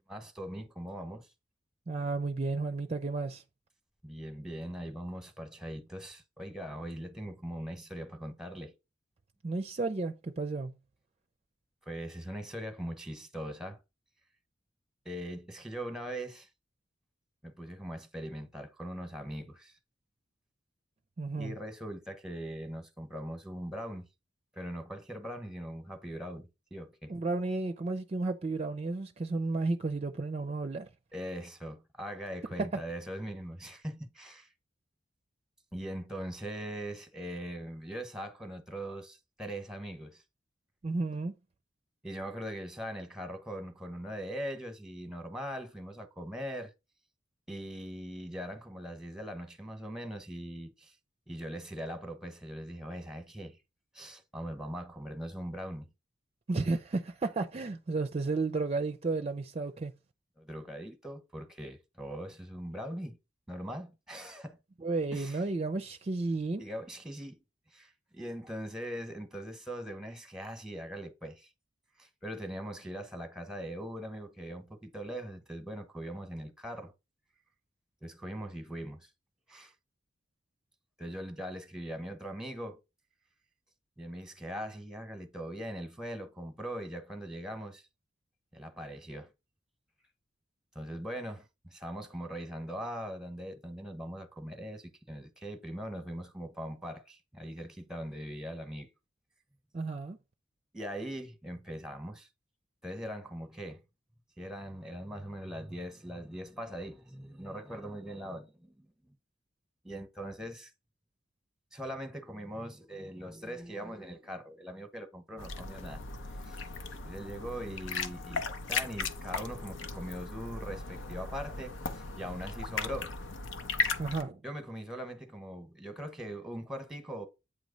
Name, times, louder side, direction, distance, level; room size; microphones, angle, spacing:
voice 1, 0.1-1.3 4.0-8.7 11.9-13.8 15.0-16.5 17.4-19.8 21.3-24.1 24.5-27.1 31.1-34.5 35.7-40.2 42.0-46.7 47.5-50.9 51.3-53.6 53.9-55.9 60.4-63.2 63.5-64.6 65.1-65.4 66.6-67.4 67.7-71.5 72.0-76.9 78.0-79.1 79.5-79.7 81.0-82.8 84.0-87.9 88.5-89.3 90.7-98.9 100.7-102.3 102.8-103.8 104.4-109.1 109.8-110.7 111.7-116.0 116.4-116.6 117.0-123.1 124.4-127.3, equal, 5° right, 1.0 m, -41 dB
voice 2, 1.9-3.4 9.4-10.7 21.2-21.5 27.1-30.9 32.6-32.8 40.8-41.3 56.5-59.9 64.8-66.6 99.7-100.2 124.0-124.4, right 3 dB, 35° right, 0.5 m, -32 dB
sound 1, 115.4-124.2, left 4 dB, 85° left, 0.9 m, -37 dB
8.6 x 3.1 x 5.2 m
head